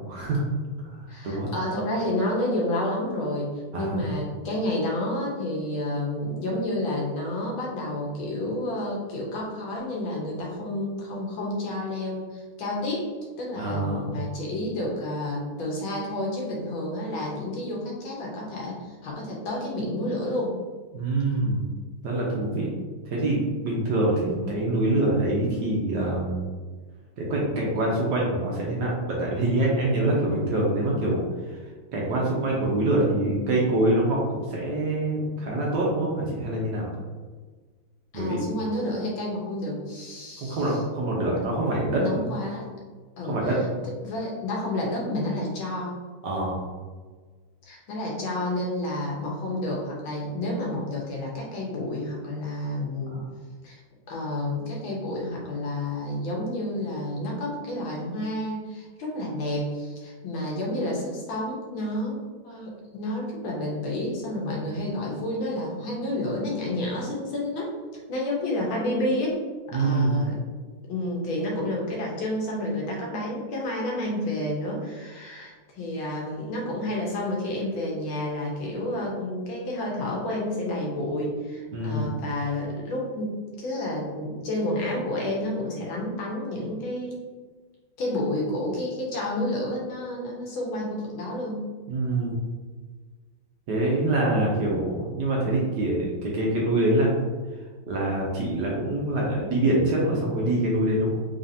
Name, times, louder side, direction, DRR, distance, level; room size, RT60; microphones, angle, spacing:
voice 1, 0.1-0.4 0.9-1.5 3.7-4.1 13.6-14.1 20.9-21.6 22.0-22.7 23.1-26.4 27.2-31.2 31.9-36.9 38.1-38.4 40.4-42.3 43.2-43.7 46.2-46.6 52.6-52.7 53.1-53.2 69.7-70.2 81.7-82.1 91.9-92.4 93.7-97.1 97.9-101.1, right 1 dB, 65° right, -3 dB, 1.2 m, -25 dB
voice 2, 1.1-13.1 13.4-20.6 38.1-40.8 42.0-42.7 43.2-43.4 44.0-46.0 47.6-53.2 53.6-53.8 54.1-62.2 62.4-67.7 68.1-69.4 69.7-70.4 70.9-87.2 88.0-91.6, left 1 dB, 70° left, -2 dB, 1.7 m, -30 dB
4.1 x 3.6 x 2.7 m, 1.4 s
omnidirectional pair, 2.3 m